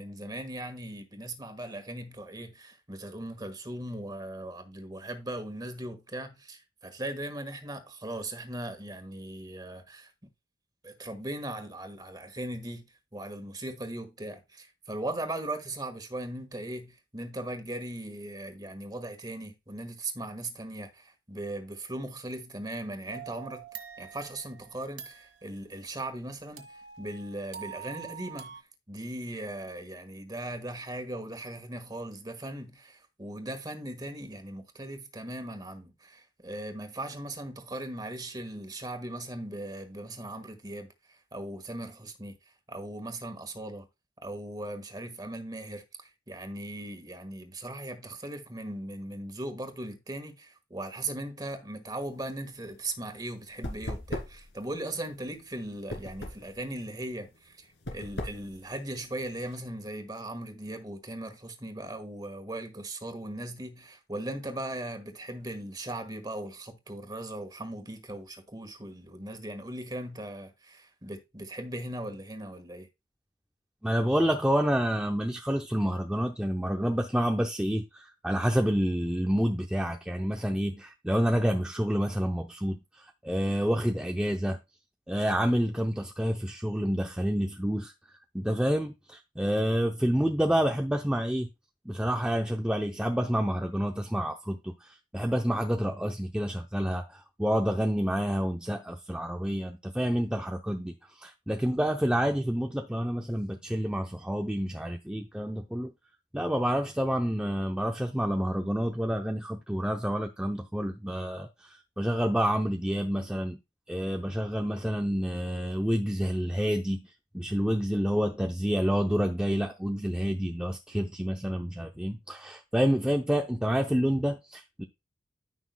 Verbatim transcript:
من زمان يعني بنسمع بقى الأغاني بتوع إيه، بتاعت أم كلثوم و- وعبد الوهاب بقى والناس دي وبتاع. فتلاقي دايما إحنا خلاص إحنا يعني آه، اتربينا على على على الأغاني دي وعلى الموسيقى دي وبتاع. فالوضع بقى دلوقتي صعب شوية إن أنت إيه، إن أنت بقى تجاري آه، يعني وضع تاني، وإن أنت تسمع ناس تانية ب- بفلو مختلف تماما. يعني أنت عمرك يعني ما ينفعش أصلا تقارن ال- الشعبي مثلا بال- بالأغاني القديمة دي. آه، يعني ده ده حاجة وده حاجة تانية خالص، ده فن وده فن تاني يعني مختلف تماما عنه. آه، ما ينفعش مثلا تقارن معلش الشعبي مثلا ب- بمثلا عمرو دياب أو تامر حسني أو مثلا أصالة أو آه، مش عارف أمال ماهر. يعني يعني بصراحة هي بتختلف من من من ذوق برضو للتاني، وعلى حسب انت متعود بقى ان انت تسمع ايه وبتحب ايه وبتاع. طب قول لي اصلا انت ليك في ال يعني في الاغاني اللي هي ال- الهادية شوية، اللي هي مثلا زي بقى عمرو دياب وتامر حسني بقى ووائل جسار والناس دي، ولا انت بقى بتحب الشعبي بقى والخبط والرزع وحمو بيكا وشاكوش وال- والناس دي؟ يعني قول لي كده انت بت- بتحب هنا ولا هنا ولا ايه؟ ما انا بقول لك، هو انا ماليش خالص في المهرجانات. يعني المهرجانات بسمعها بس ايه، على حسب المود بتاعك. يعني مثلا ايه، لو انا راجع من الشغل مثلا مبسوط، آه واخد اجازه، آه عامل كام تاسكايه في الشغل مدخلين لي فلوس، انت فاهم. آه في المود ده بقى بحب اسمع ايه. بصراحه يعني مش هكدب عليك، ساعات بسمع مهرجانات، اسمع عفروتو. بحب اسمع حاجه ترقصني كده، اشغلها واقعد اغني معاها ونسقف في العربيه، انت فاهم انت الحركات دي. لكن بقى في العادي في المطلق، لو انا مثلا بتشل مع صحابي مش عارف ايه الكلام ده كله، لا ما بعرفش طبعا. آه، ما بعرفش اسمع لا مهرجانات ولا اغاني خبط ورزع ولا الكلام ده خالص. ب- بشغل بقى عمرو دياب مثلا، آه، بشغل مثلا آه، ويجز الهادي. مش الويجز اللي هو الترزيع اللي هو دورك جاي، لا ويجز الهادي اللي هو سكيرتي مثلا مش عارف ايه. فاهم فاهم فاهم انت معايا في اللون ده.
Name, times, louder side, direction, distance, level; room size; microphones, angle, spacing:
voice 1, 0.0-10.1 10.8-23.7 24.0-28.6 28.9-42.3 42.7-43.9 44.2-72.9, right 1 dB, 25° right, 1.7 m, -38 dB
sound 1, 23.1-25.6 26.6-28.6, right 9 dB, 70° right, 2.0 m, -45 dB
Cushion pat, 52.0-59.6, left 1 dB, 80° left, 3.0 m, -40 dB
voice 2, 73.8-84.6 85.1-87.9 88.3-91.5 91.9-105.9 106.3-113.6 113.9-124.8, equal, 5° right, 0.6 m, -28 dB
13.5 x 6.1 x 2.3 m
head